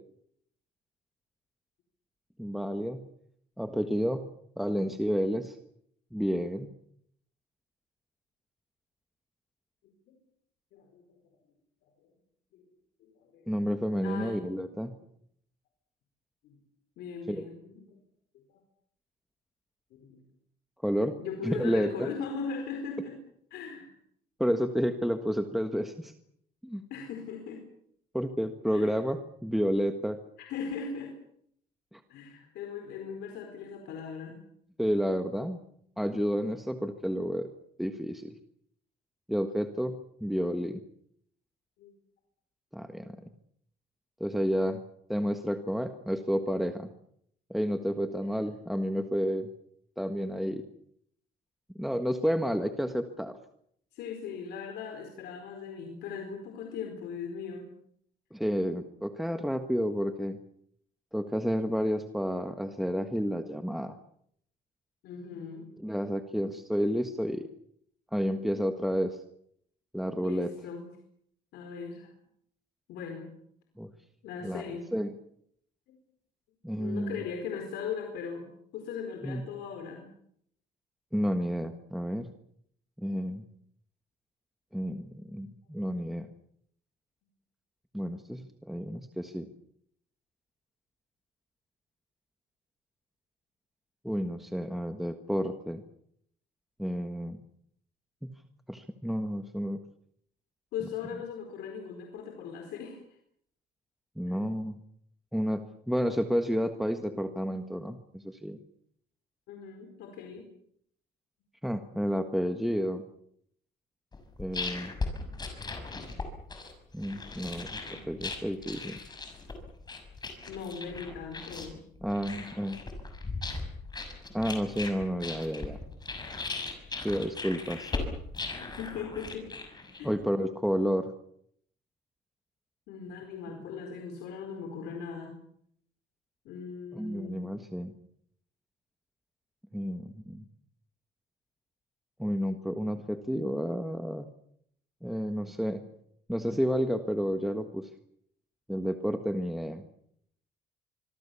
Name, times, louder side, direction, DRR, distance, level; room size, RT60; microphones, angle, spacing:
voice 1, 2.4-3.0 3.6-4.2 4.6-5.6 6.1-6.7 13.5-14.9 17.3-17.5 20.8-22.1 24.4-26.1 26.6-26.8 28.1-30.2 31.9-32.0 34.8-35.6 36.0-37.5 37.8-38.3 39.3-40.8 42.7-43.1 44.2-44.8 45.1-46.9 47.5-49.5 50.0-50.6 51.8-53.4 58.3-60.4 61.1-63.9 65.8-67.5 68.1-69.2 69.9-70.5 73.8-73.9 74.4-74.6 74.9-75.1 76.6-77.2 79.2-79.4 81.1-82.3 83.0-83.4 84.7-86.3 87.9-89.5 94.0-95.8 96.8-97.4 98.2-98.3 98.7-99.8 104.2-104.8 105.3-108.6 111.6-113.0 114.4-114.9 116.9-117.7 118.1-119.0 122.0-122.8 124.3-125.8 127.0-127.9 130.0-131.1 136.9-137.9 139.7-140.4 142.2-144.3 145.0-145.8 146.3-147.9 148.7-149.8, equal, ahead, 7 dB, 1.6 m, -30 dB
voice 2, 10.7-11.0 12.5-12.6 13.0-13.4 14.0-14.4 16.4-16.6 17.0-18.0 20.0-20.2 21.2-23.2 23.5-23.9 26.9-27.6 28.7-28.9 30.4-31.1 32.1-34.4 41.8-41.9 53.9-57.7 65.0-65.7 70.2-70.9 71.5-72.1 72.9-73.3 74.2-74.9 75.9-76.0 76.8-78.5 78.7-80.1 85.6-85.8 100.7-103.0 104.3-104.4 109.5-110.5 117.9-118.2 120.5-121.8 128.8-129.6 130.0-130.1 132.9-135.3 136.4-137.5 143.1-143.5, left 6 dB, 80° left, 4 dB, 4.7 m, -39 dB
sound 1, 114.1-130.2, left 3 dB, 25° left, 6.2 m, -38 dB
25.5 x 22.5 x 7.1 m, 0.69 s
cardioid pair, 110°, 17 cm